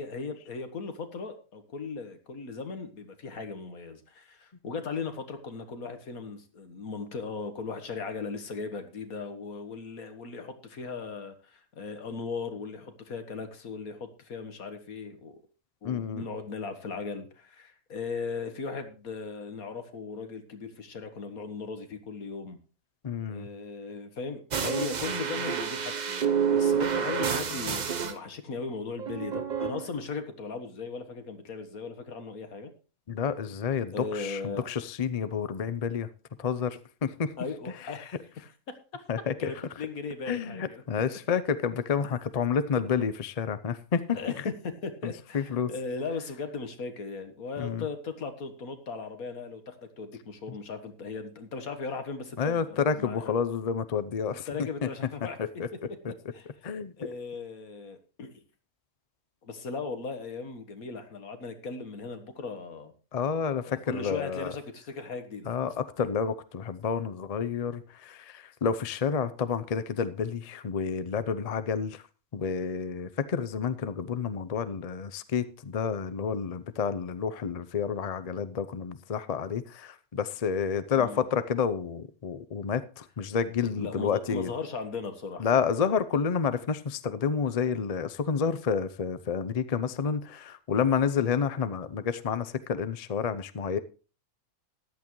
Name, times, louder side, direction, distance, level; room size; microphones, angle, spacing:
voice 1, 0.0-15.4 15.8-22.6 23.3-32.7 33.9-34.7 37.4-38.2 38.7-39.0 39.4-40.8 44.2-53.3 54.3-55.4 56.3-56.5 57.0-58.4 59.4-62.9 63.7-65.5 80.9-81.2 83.8-85.5, left 4 dB, 75° left, 1.9 m, -38 dB
voice 2, 15.8-16.2 23.0-23.5 33.1-36.1 36.4-37.3 39.1-39.5 40.3-44.2 45.3-45.7 47.6-47.8 52.4-54.5 55.4-55.5 56.6-57.1 63.1-64.5 65.5-72.0 72.3-84.5 85.4-93.8, left 6 dB, 40° left, 0.5 m, -29 dB
sound 1, 24.5-28.2 29.0-29.9, right 7 dB, 40° right, 0.7 m, -28 dB
14.0 x 11.0 x 3.1 m
omnidirectional pair, 1.5 m